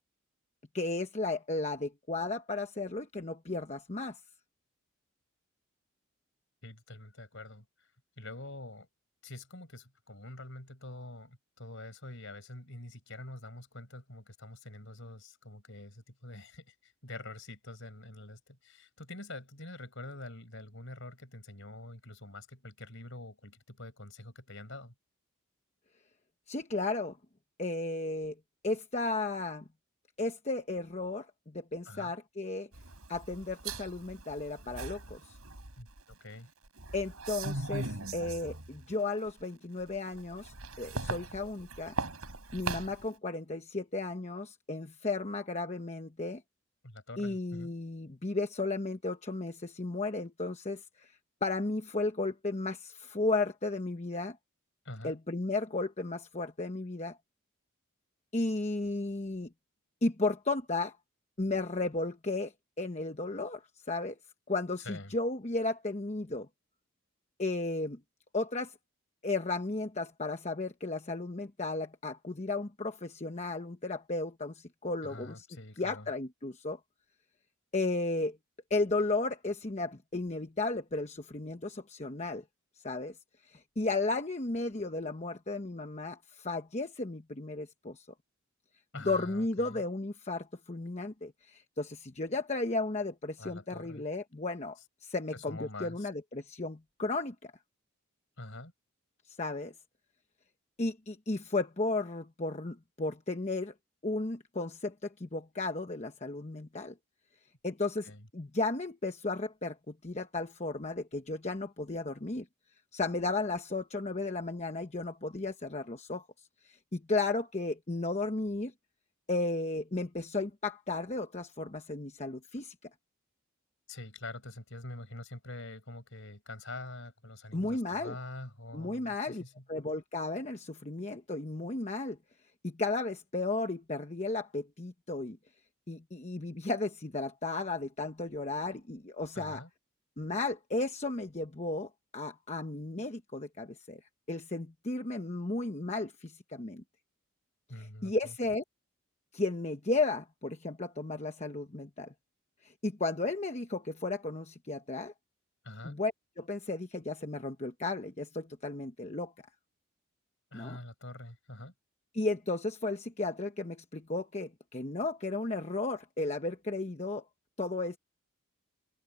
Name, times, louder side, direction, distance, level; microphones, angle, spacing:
voice 1, 0.7-4.2 26.5-27.2 27.6-28.3 28.6-29.6 30.2-32.7 33.1-35.4 36.9-42.0 42.5-46.4 47.2-54.4 55.0-57.2 58.3-59.5 60.0-61.0 61.4-64.2 64.5-66.5 67.4-68.0 68.3-68.8 69.2-75.5 75.8-76.8 77.7-78.4 78.7-82.4 82.8-83.2 83.4-88.1 89.0-97.5 99.3-99.7 100.8-103.7 104.0-106.9 107.6-112.5 112.9-118.7 119.3-122.7 127.5-128.1 128.7-129.4 129.7-132.2 132.6-135.4 135.9-139.6 140.2-144.0 144.3-146.8 147.8-148.6 149.3-152.1 152.6-155.1 155.8-156.1 156.4-159.3 160.5-160.8 162.1-167.2 167.6-168.0, left 2 dB, 30° left, 1.0 m, -34 dB
voice 2, 6.6-8.9 9.2-24.9 31.8-32.1 35.8-36.5 46.8-47.7 54.8-55.2 64.8-65.1 75.0-76.1 88.9-89.8 93.4-94.0 95.3-96.1 98.4-98.7 108.0-108.3 123.9-129.6 139.3-139.7 147.7-148.3 155.6-156.0 160.5-161.7, left 2 dB, 60° left, 6.3 m, -46 dB
sound 1, 32.7-36.2 36.6-38.9 39.3-43.1, right 3 dB, 80° right, 6.0 m, -40 dB
head